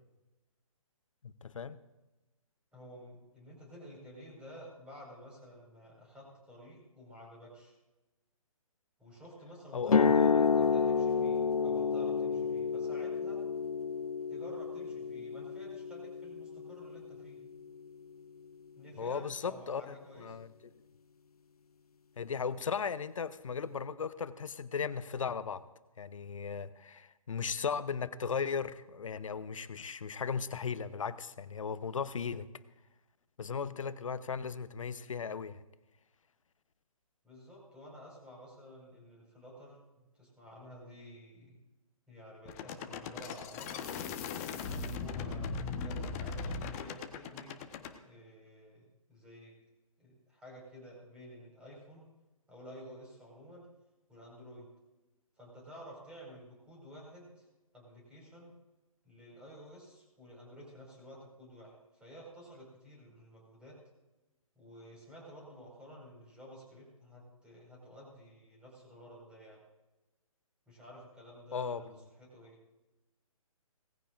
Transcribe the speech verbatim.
انت فاهم؟ هو ان انت تنقل الكارير ده بعد مثلا ما اخدت طريق وما عجبكش، وشفت مثلا او طريق تاني تقدر تمشي فيه او هتعرف تمشي فيه، فساعتها تجرب تمشي فيه، ما نفعتش خليك في المستقر اللي انت فيه. هو نفعت بالظبط اه اه حاجة كويسة. ما- هي دي حقيقة. وبصراحة يعني انت في مجال البرمجة اكتر تحس الدنيا منفذة على بعض يعني، آه، مش صعب انك تغير يعني، او مش مش مش حاجة مستحيلة، بالعكس يعني هو الموضوع في ايدك. بس زي ما قلت لك الواحد فعلا لازم يتميز فيها قوي يعني. بالظبط. وانا اسمع مثلا ان الفلاتر تسمع عنها دي، يعني بقت تحت الانظار العامة، مطلوبة كذا حاجة، وإن هي بتدمج آه، زي حاجة كده بين الآيفون أو الآي أو إس عموما والأندرويد. فأنت تعرف تعمل بكود واحد أبليكيشن للآي أو إس وللأندرويد في نفس الوقت بكود واحد، فهي اختصرت كتير من المجهودات. وسمعت برضو مؤخرا إن الجافا سكريبت هت... هتؤدي نفس الغرض ده يعني. مش عارف الكلام ده مدى اه صحته إيه.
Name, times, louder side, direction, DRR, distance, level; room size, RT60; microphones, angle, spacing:
voice 1, 1.2-1.8 9.7-10.2 19.0-20.5 22.2-25.6 26.0-32.5 33.4-35.6 71.5-71.8, left 6 dB, 60° left, 15 dB, 0.8 m, -36 dB
voice 2, 2.7-7.8 9.0-13.4 14.3-17.4 18.8-20.4 37.2-41.6 42.1-43.8 44.4-47.6 48.0-49.5 50.0-52.1 52.5-53.6 54.1-54.7 55.4-57.4 57.7-58.5 59.0-63.8 64.6-69.6 70.7-72.6, equal, 5° right, -3 dB, 4.9 m, -52 dB
sound 1, 9.9-17.9, left 5 dB, 85° left, 0.5 m, -30 dB
sound 2, 42.5-47.9, left 5 dB, 25° left, 1.0 m, -39 dB
18.5 x 15.0 x 2.5 m, 1.1 s
figure-of-eight pair, 140°, 19 cm